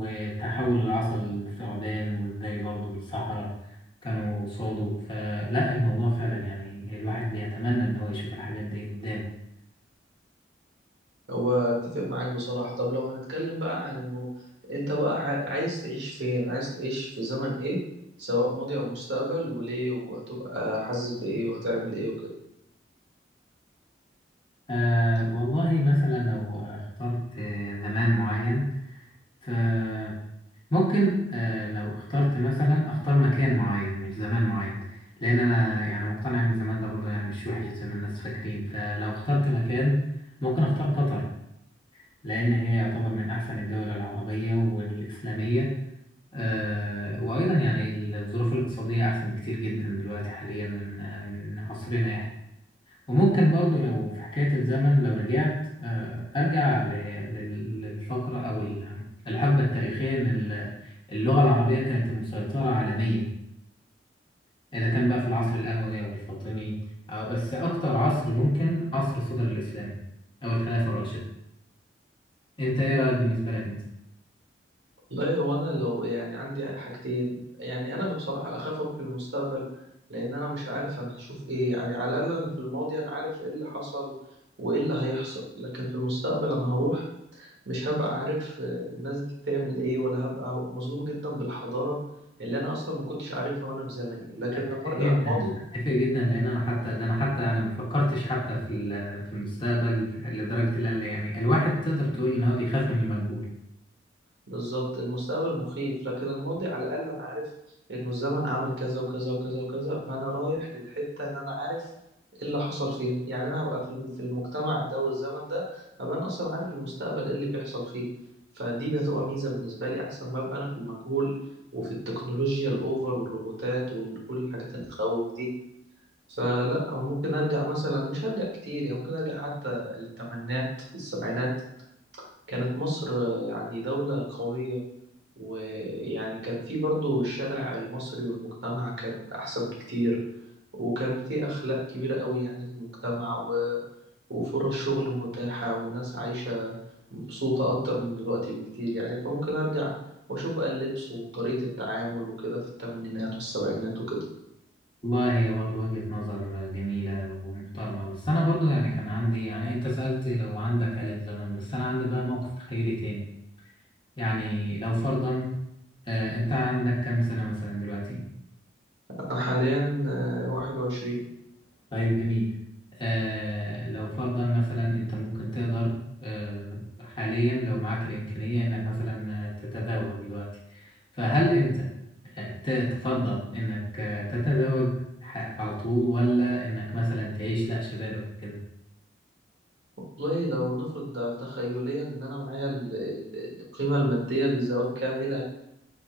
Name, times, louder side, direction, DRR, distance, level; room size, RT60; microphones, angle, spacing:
voice 1, 0.0-3.5 4.0-9.3 24.7-29.0 29.4-30.1 30.7-40.0 40.4-41.3 42.2-45.7 46.3-52.3 52.9-63.3 64.7-66.7 67.1-69.9 70.4-71.3 72.6-73.8 94.5-95.4 95.7-103.4 155.0-163.3 164.2-165.5 166.1-168.2 171.9-172.5 173.0-175.9 176.2-180.9 181.1-181.9 182.3-188.6, equal, 25° left, -5 dB, 1.1 m, -27 dB
voice 2, 11.3-14.3 14.7-17.8 18.2-22.3 75.1-79.6 80.1-84.2 84.6-87.0 87.3-92.0 92.4-95.5 104.5-107.4 107.9-111.8 112.4-118.1 118.5-121.3 121.7-125.5 126.3-130.6 131.0-131.5 132.5-134.8 135.4-140.2 140.8-143.8 144.3-146.7 147.1-149.9 150.3-154.2 169.3-171.2 190.2-195.4, equal, 85° right, -3 dB, 1.5 m, -30 dB
5.2 x 2.8 x 3.7 m, 0.82 s
head